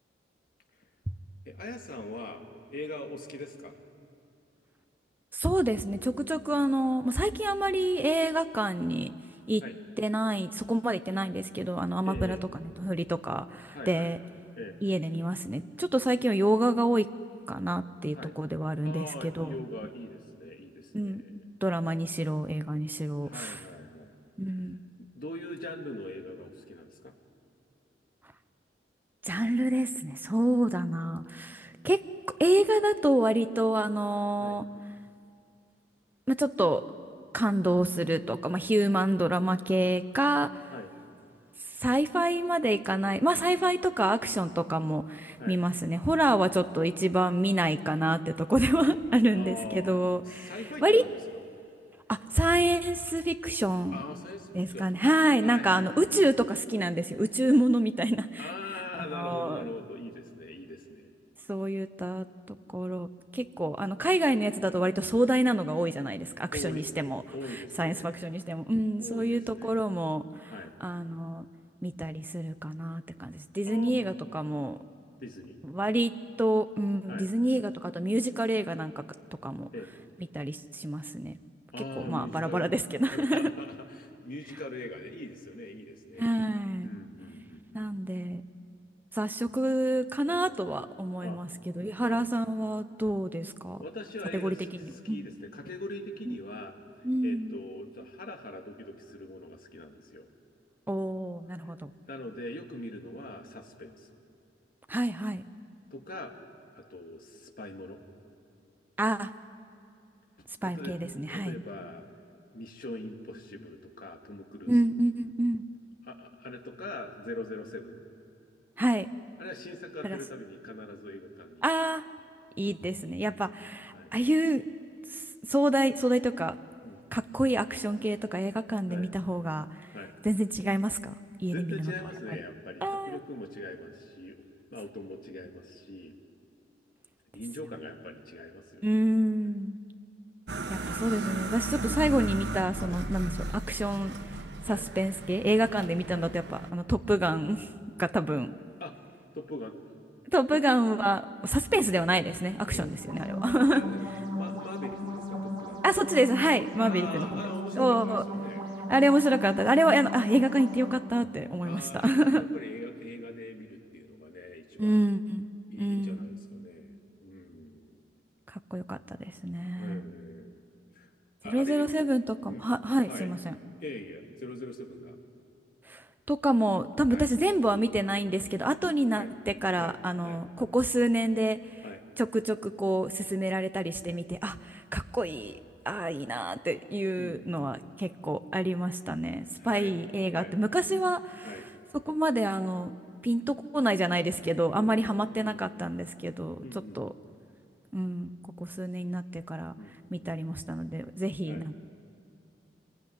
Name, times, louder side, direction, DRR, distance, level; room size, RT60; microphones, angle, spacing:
voice 1, 1.5-2.4 2.7-3.7 9.6-9.8 12.1-12.5 13.7-14.1 14.6-14.8 18.1-18.3 18.8-21.3 23.2-24.1 25.0-27.1 34.4-34.6 40.7-40.9 45.4-45.6 49.3-49.9 50.5-51.1 53.9-54.9 55.4-56.2 58.4-61.1 66.5-66.8 67.3-68.2 69.0-69.8 70.5-70.7 73.7-73.9 75.2-75.6 77.1-77.3 79.7-79.9 81.7-82.7 83.1-86.4 86.8-88.1 90.3-90.5 91.2-91.4 91.9-92.3 93.8-94.7 95.0-96.7 97.2-100.3 101.6-101.7 102.1-104.2 105.9-106.3 106.7-108.0 110.6-111.0 111.3-112.0 112.5-114.7 116.1-118.1 119.4-121.6 123.9-124.1 126.8-127.0 128.9-129.1 129.9-130.1 131.5-134.5 134.7-136.1 137.3-139.0 141.8-142.0 142.8-143.0 144.6-144.8 146.1-146.3 148.8-148.9 149.3-149.8 150.5-150.6 152.7-152.9 153.7-154.1 154.3-155.8 156.8-158.6 161.6-165.0 165.7-168.0 169.8-170.6 171.0-171.1 171.4-171.9 172.5-172.7 173.1-173.3 173.8-175.2 177.1-177.2 179.1-179.3 179.8-180.0 180.2-180.4 181.8-182.0 187.2-187.8 189.6-189.9 190.3-190.5 191.4-191.7 194.7-195.0 195.4-195.6 196.6-197.0 199.8-199.9 200.2-200.3 201.5-201.6, left 2 dB, 50° left, 4 dB, 2.0 m, -41 dB
voice 2, 5.3-9.1 9.5-9.6 10.0-14.2 14.8-17.1 17.5-19.5 20.9-21.2 21.6-23.6 24.4-24.8 29.2-32.0 32.4-34.6 36.3-36.8 37.3-40.7 41.8-50.5 50.8-51.0 52.1-54.0 54.5-58.5 59.0-59.7 61.5-63.1 63.3-67.2 67.5-70.2 70.8-71.5 71.8-74.8 75.6-76.1 76.4-78.9 79.4-79.7 80.3-81.4 82.0-83.5 86.2-86.9 87.7-88.4 89.1-93.8 94.3-94.6 94.8-95.3 96.3-96.4 97.0-97.5 100.9-101.9 104.9-105.4 109.0-109.3 110.6-111.6 114.7-115.6 118.8-119.1 120.0-120.2 121.6-122.0 122.6-124.6 125.1-125.2 125.5-126.5 127.1-129.6 130.2-131.1 131.4-131.9 132.8-133.2 138.8-139.8 140.7-144.1 144.7-147.7 148.0-148.5 150.3-153.8 155.8-157.4 157.8-158.2 158.9-162.4 164.8-165.5 165.8-166.3 168.5-169.0 169.2-170.0 171.4-173.6 175.9-176.0 176.3-181.6 182.2-185.5 185.9-191.5 192.1-192.9 193.2-197.1 197.9-199.7 200.1-201.7, right 1 dB, 10° right, 11 dB, 0.6 m, -28 dB
sound 1, 140.5-146.7, right 2 dB, 70° right, 1.0 m, -36 dB
sound 2, 152.9-160.9, left 1 dB, 25° right, 3.8 m, -36 dB
27.0 x 21.5 x 9.9 m, 2.5 s
head